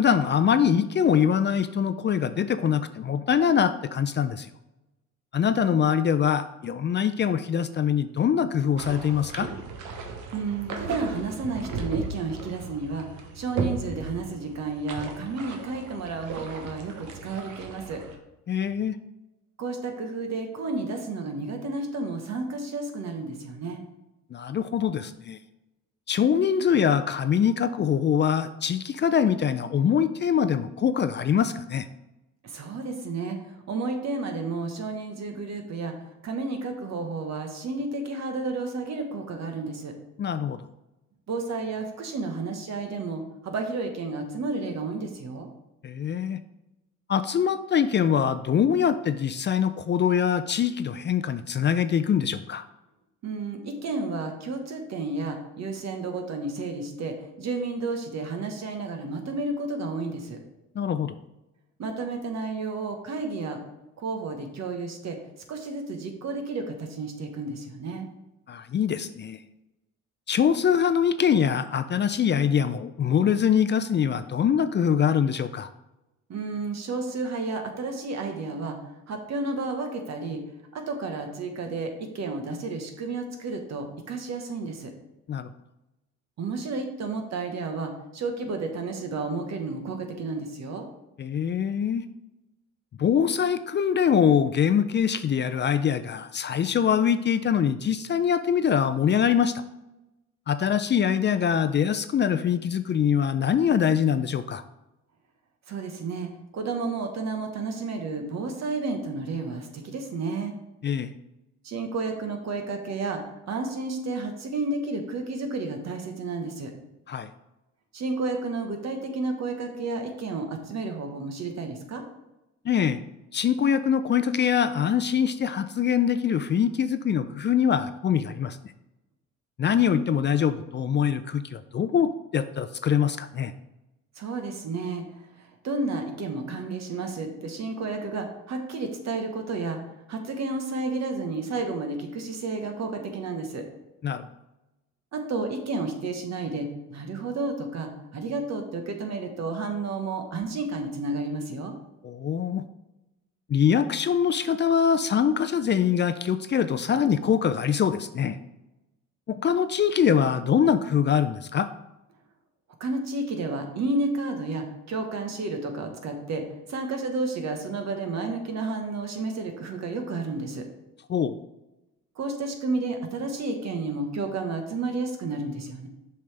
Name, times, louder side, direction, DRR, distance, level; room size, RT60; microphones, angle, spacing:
voice 1, 0.0-4.5 5.3-9.5 18.5-19.0 24.3-25.4 26.1-31.9 40.2-40.6 45.8-46.4 47.1-52.6 60.8-61.2 68.5-69.4 70.3-75.7 85.3-85.5 91.2-92.0 93.0-99.6 100.5-104.6 110.8-111.1 117.1-117.3 122.7-123.0 123.3-128.6 129.6-133.5 144.0-144.3 152.0-152.6 153.5-158.4 159.3-161.7 171.1-171.4, left 8 dB, 40° left, 12 dB, 0.4 m, -23 dB
Paddling a Kayak, 8.8-18.2, right 4 dB, 85° right, 1.1 m, -36 dB
voice 2, 10.3-18.0 19.6-23.8 32.4-33.4 33.7-39.9 41.3-45.5 53.2-60.4 61.8-63.6 64.0-65.2 65.5-68.1 76.3-78.8 79.1-80.4 80.7-84.9 86.4-90.9 105.7-110.5 111.6-113.2 113.5-116.7 117.9-122.0 134.2-135.0 135.4-139.8 140.1-143.7 145.1-151.7 162.8-166.4 166.7-170.7 172.2-175.9, right 3 dB, 60° right, 5 dB, 1.3 m, -31 dB
7.2 x 5.5 x 3.3 m, 0.94 s
cardioid pair, 90°, 30 cm